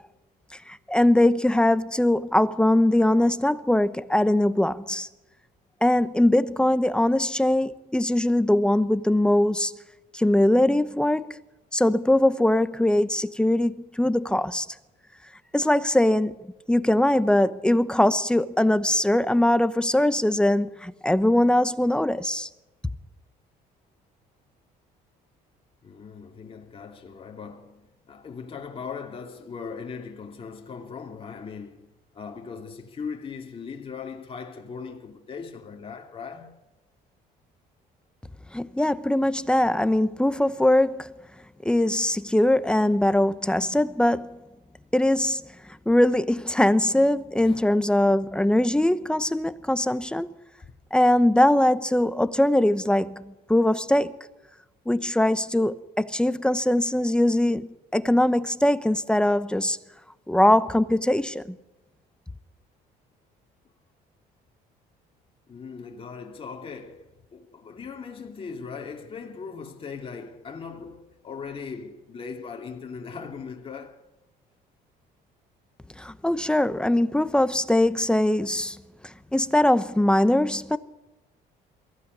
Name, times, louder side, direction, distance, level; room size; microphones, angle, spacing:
voice 1, 0.7-5.1 5.8-9.7 10.1-11.4 11.7-14.7 15.5-16.4 16.7-22.5 38.5-41.1 41.6-44.4 44.9-45.4 45.9-50.3 50.9-54.2 54.9-59.8 60.3-61.5 76.0-78.8 79.0-80.8, left 1 dB, 5° left, 0.9 m, -21 dB
voice 2, 25.8-36.5 39.6-39.8 47.4-47.6 65.5-74.0, left 5 dB, 35° left, 2.6 m, -39 dB
23.0 x 16.0 x 9.6 m
cardioid pair, 110°, 17 cm